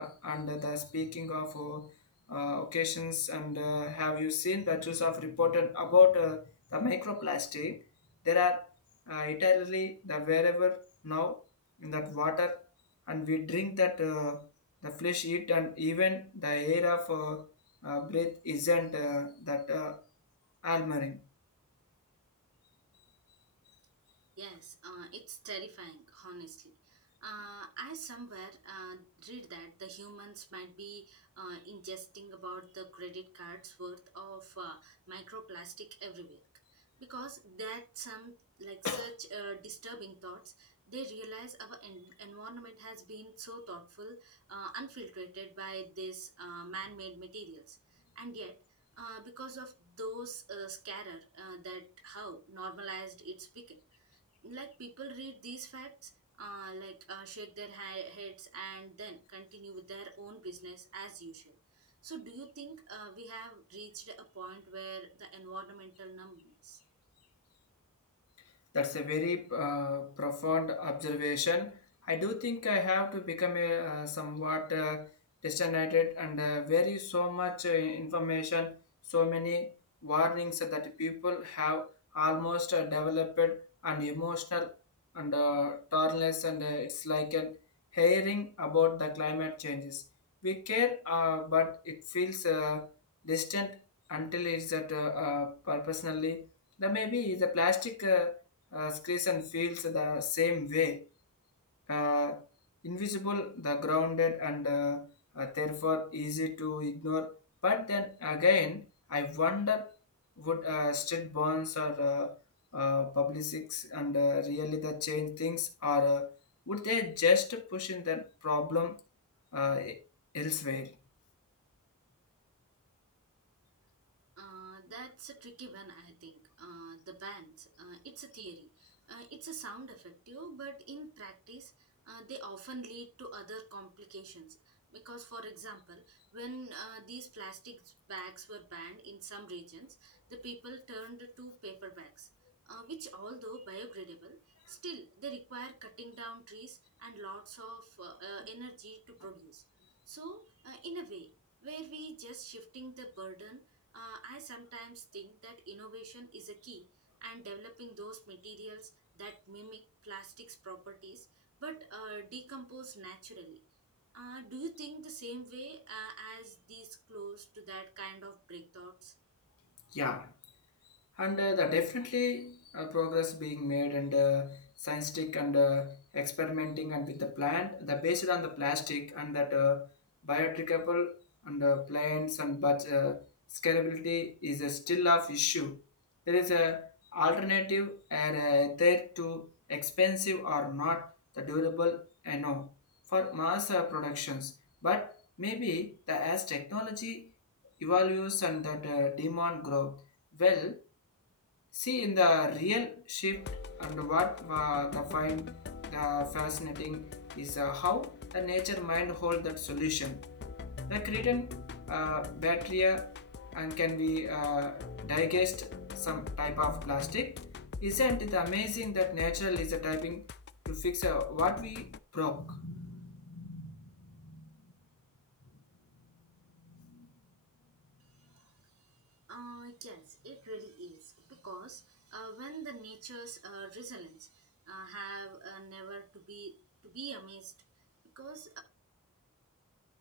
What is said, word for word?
And the speaking of uh, uh, occasions, and uh, have you seen the news of reported about uh, the microplastic? There are uh, entirely the wherever now in that water, and we drink that uh, the flesh eat, and even the air of uh, uh, breath isn't uh, that uh, almarine. Yes, uh, it's terrifying, honestly. Uh, I somewhere uh, read that the humans might be uh, ingesting about the credit cards worth of uh, microplastic every week. Because that some like such uh, disturbing thoughts, they realize our en- environment has been so thoughtful, uh, unfiltrated by these uh, man-made materials, and yet uh, because of those uh, scarer uh, that how normalized it's become, like people read these facts, uh, like uh, shake their ha- heads and then continue with their own business as usual. So do you think uh, we have reached a point where the environmental numbness? That's a very uh, profound observation. I do think I have to become a uh, somewhat uh, distorted and uh, very so much uh, information, so many warnings that people have almost uh, developed an emotional and uh, tolerance, and uh, it's like a hearing about the climate changes. We care, uh, but it feels uh, distant until it's that uh, uh, personally. The maybe the plastic. Uh, uh, Screeson feels the same way, uh, invisible, the grounded, and uh, uh, therefore easy to ignore. But then again, I wonder would uh, street bonds or uh, uh, publicics and uh, really the change things, or uh, would they just push in that problem uh, elsewhere? Uh, that's a tricky one, I think. Uh, the bands, uh, it's a theory. Uh, it's a sound effective, but in practice, uh, they often lead to other complications. Because, for example, when uh, these plastic bags were banned in some regions, the people turned to paper bags, uh, which, although biodegradable, still they require cutting down trees and lots of uh, uh, energy to produce. So, uh, in a way, where we just shifting the burden, uh, I sometimes think that innovation is a key and developing those materials that mimic plastics properties but uh, decompose naturally. Uh, do you think the same way uh, as these close to that kind of breakthroughs? Yeah, and uh, the definitely uh, progress being made, and uh, scientific and uh, experimenting and with the plant the based on the plastic, and that uh, biodegradable and uh, plants, and but uh, scalability is a still of issue. There is a alternative, and uh, there too expensive or not the durable enough for mass uh, productions, but maybe the as technology evolves and that uh, demand growth, well, see in the real shift, and what uh, the find the fascinating is uh, how the nature mind hold that solution. The cretin uh, bacteria and can be uh, digest some type of plastic. Isn't it amazing that natural is a typing to fix uh, what we broke? Uh, yes, it really is because uh, when the nature's uh, resilience uh, have uh, never to be to be amazed because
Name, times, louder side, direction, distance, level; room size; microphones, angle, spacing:
voice 1, 0.0-1.9 2.3-6.4 6.7-7.8 8.2-8.7 9.1-11.4 11.8-12.6 13.1-14.5 14.8-17.5 17.8-20.0 20.6-21.2 38.8-39.0 68.7-75.1 75.4-78.8 79.1-79.7 80.0-84.7 85.1-87.6 87.9-90.0 90.4-92.9 93.2-93.8 94.1-96.5 96.8-98.4 98.7-101.0 101.9-102.5 102.8-107.4 107.6-109.9 110.4-112.3 112.7-116.3 116.7-119.0 119.5-120.0 120.3-120.9 169.9-170.3 171.2-179.9 180.2-181.1 181.4-183.2 183.6-185.8 186.3-192.7 193.1-194.5 194.8-197.3 197.8-200.0 200.3-200.8 201.7-205.5 205.9-210.2 210.9-213.1 213.5-215.7 216.0-217.4 217.8-220.3 220.7-221.9 222.1-224.5 226.6-227.1, left 4 dB, 85° left, 1.9 m, -31 dB
voice 2, 24.4-36.4 36.7-48.6 49.0-53.8 54.4-56.1 56.4-66.8 124.4-142.3 142.7-144.4 144.7-149.6 150.1-151.3 151.6-153.6 153.9-156.9 157.2-158.9 159.1-161.3 161.6-163.6 164.1-169.1 229.3-236.6 236.8-237.5 238.2-238.6, right 3 dB, 75° right, 2.1 m, -45 dB
sound 1, 203.3-222.0, left 4 dB, 50° left, 0.5 m, -44 dB
12.5 x 4.5 x 4.0 m
head